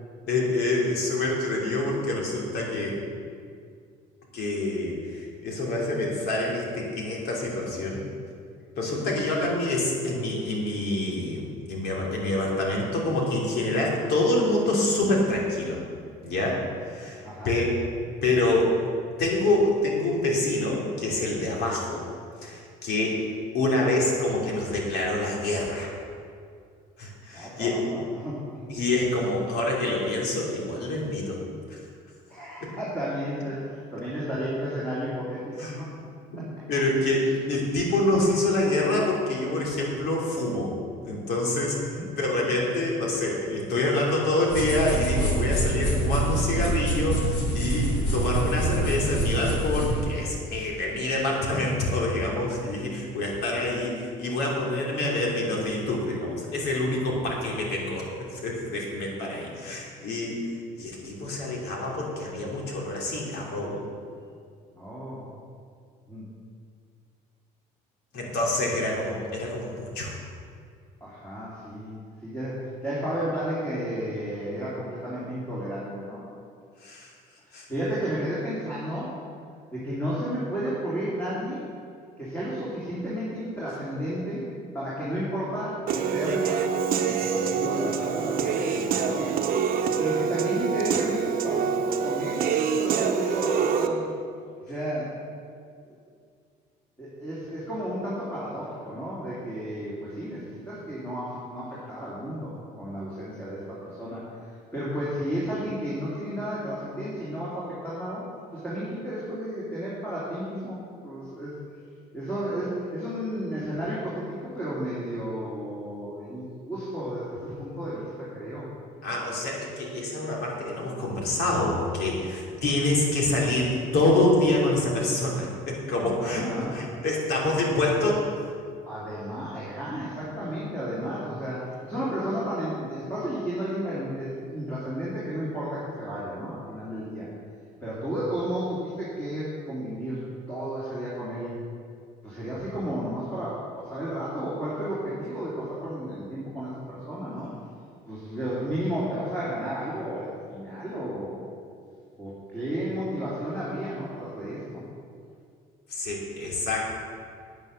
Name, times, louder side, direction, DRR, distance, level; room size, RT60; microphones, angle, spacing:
voice 1, 0.3-3.0 4.3-8.0 8.8-15.8 16.2-16.6 16.8-17.2 17.4-17.7 18.2-18.7 19.2-22.0 22.4-23.1 23.5-25.9 27.0-27.8 28.7-31.4 31.7-31.8 32.6-32.7 35.6-35.8 36.3-40.7 41.0-60.4 60.8-63.8 68.1-70.1 76.8-77.1 77.5-77.7 119.0-128.5 155.9-156.8, left 2 dB, 75° left, -2 dB, 3.1 m, -26 dB
voice 2, 27.3-28.4 32.3-35.9 36.3-36.4 41.8-42.1 64.7-65.3 66.1-66.2 68.7-68.9 71.0-76.2 77.4-79.1 79.7-81.6 82.2-84.5 84.7-86.7 87.0-89.4 90.0-94.0 94.6-95.1 97.0-102.5 102.8-104.2 104.7-108.2 108.5-111.6 112.1-118.7 126.2-126.8 128.9-137.3 137.8-141.6 142.2-147.5 148.1-151.5 152.2-154.9, equal, 10° left, -9 dB, 3.4 m, -32 dB
sound 1, 44.5-50.0, right 1 dB, 90° left, 3.0 m, -26 dB
Human voice / Piano, 85.9-93.9, right 6 dB, 60° right, 0.9 m, -26 dB
9.4 x 9.2 x 6.6 m, 2.2 s
cardioid pair, 110°, 17 cm